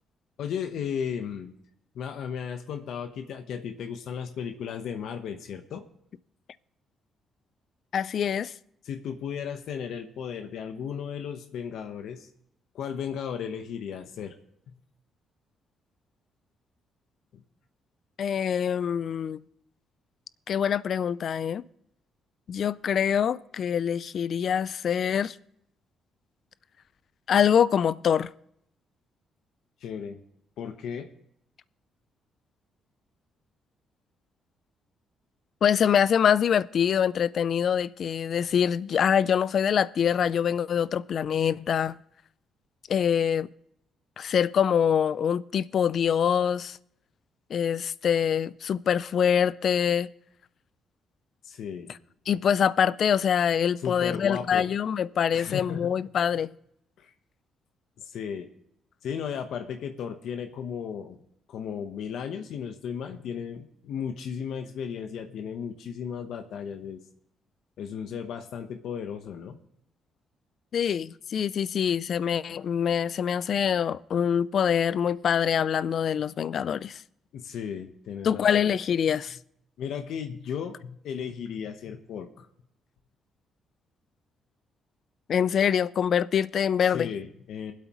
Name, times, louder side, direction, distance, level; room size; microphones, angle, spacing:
voice 1, 0.4-1.5 1.9-5.8 8.8-12.3 12.7-14.4 14.7-14.8 17.3-17.4 29.8-30.2 30.6-31.1 51.4-51.9 53.8-54.7 55.3-55.9 57.0-57.1 58.0-58.5 59.0-61.2 61.5-67.0 67.8-69.6 77.3-78.7 79.8-82.5 86.8-87.7, left 7 dB, 75° left, 1.0 m, -35 dB
voice 2, 7.9-8.5 18.2-19.4 20.5-21.6 22.5-25.3 27.3-28.3 35.6-42.0 42.9-43.5 44.2-46.8 47.5-50.1 52.3-56.5 70.7-77.0 78.2-79.4 85.3-87.1, left 8 dB, 60° left, 0.4 m, -24 dB
23.0 x 8.2 x 3.1 m
cardioid pair, 90°, 0 cm